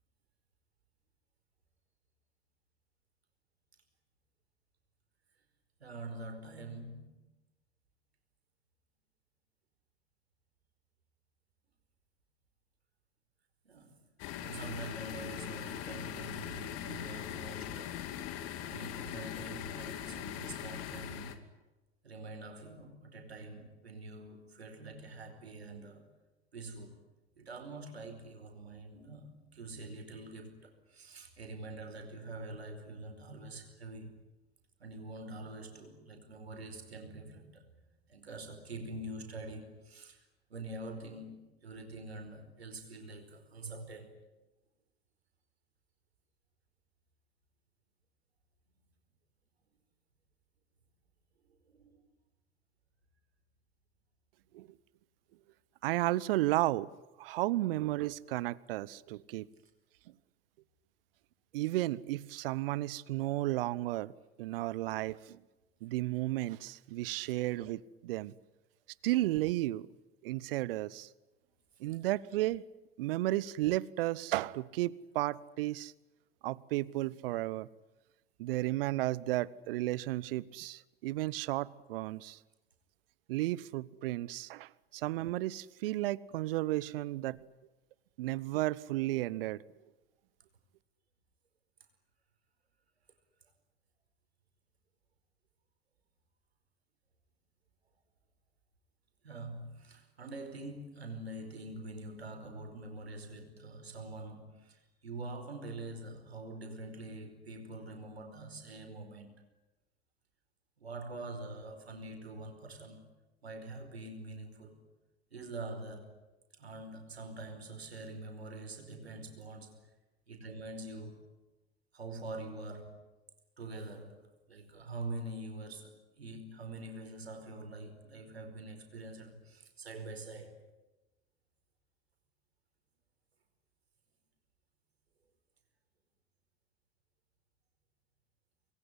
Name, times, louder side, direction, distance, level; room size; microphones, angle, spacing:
voice 1, 5.8-7.3 13.6-14.1 14.4-18.1 18.7-21.5 22.0-26.1 26.5-27.1 27.4-34.2 34.8-37.8 38.1-44.2 51.6-52.0 67.2-67.3 99.2-109.4 110.8-113.1 113.4-114.9 115.3-116.2 116.5-119.9 120.3-121.3 121.9-123.0 123.6-130.7, right 2 dB, 85° right, 5.0 m, -45 dB
sound 1, 14.2-21.4, left 10 dB, 50° left, 2.7 m, -41 dB
voice 2, 55.8-56.9 57.2-59.5 61.5-64.1 64.4-65.4 65.8-68.3 69.0-69.9 70.2-71.1 71.8-72.6 73.0-75.9 76.4-77.7 78.4-82.4 83.3-87.4 88.2-89.6, right 17 dB, 65° right, 1.0 m, -33 dB
26.5 x 21.5 x 9.7 m
figure-of-eight pair, 80°, 31 cm